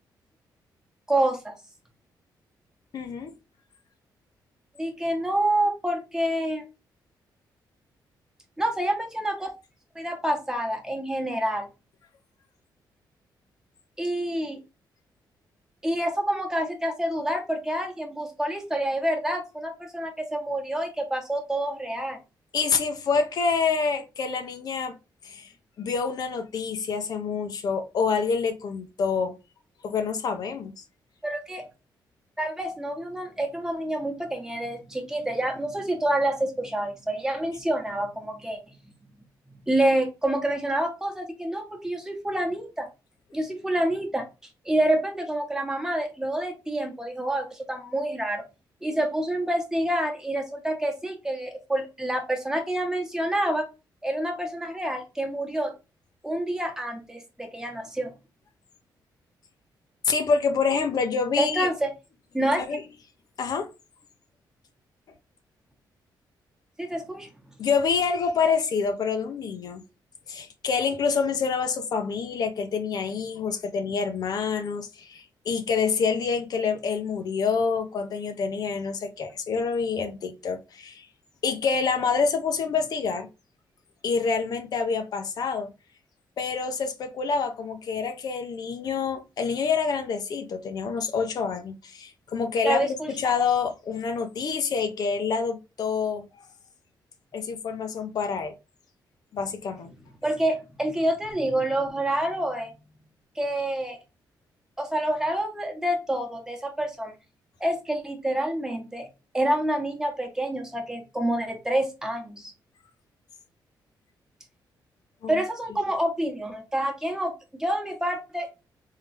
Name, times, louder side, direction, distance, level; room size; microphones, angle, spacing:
voice 1, 1.1-1.5 4.8-6.6 8.6-9.5 9.9-11.7 14.0-14.6 15.8-22.2 31.2-31.6 32.4-38.6 39.7-42.9 43.3-44.3 44.6-48.4 48.8-53.7 54.0-55.7 56.2-58.1 61.4-61.9 62.3-62.6 66.8-67.3 92.6-93.3 100.2-102.7 103.4-104.0 104.8-107.1 107.6-109.1 109.3-112.5 115.3-118.5, right 1 dB, 10° right, 1.0 m, -27 dB
voice 2, 2.9-3.3 22.5-24.9 25.2-25.5 25.8-29.3 29.8-30.7 60.1-61.7 62.5-62.8 63.4-63.7 67.6-69.8 70.3-81.1 81.4-83.3 84.0-85.7 86.4-96.2 97.3-98.5 99.3-99.9 115.2-115.4, left 5 dB, 60° left, 0.7 m, -27 dB
3.7 x 3.2 x 3.1 m
cardioid pair, 140°, 8 cm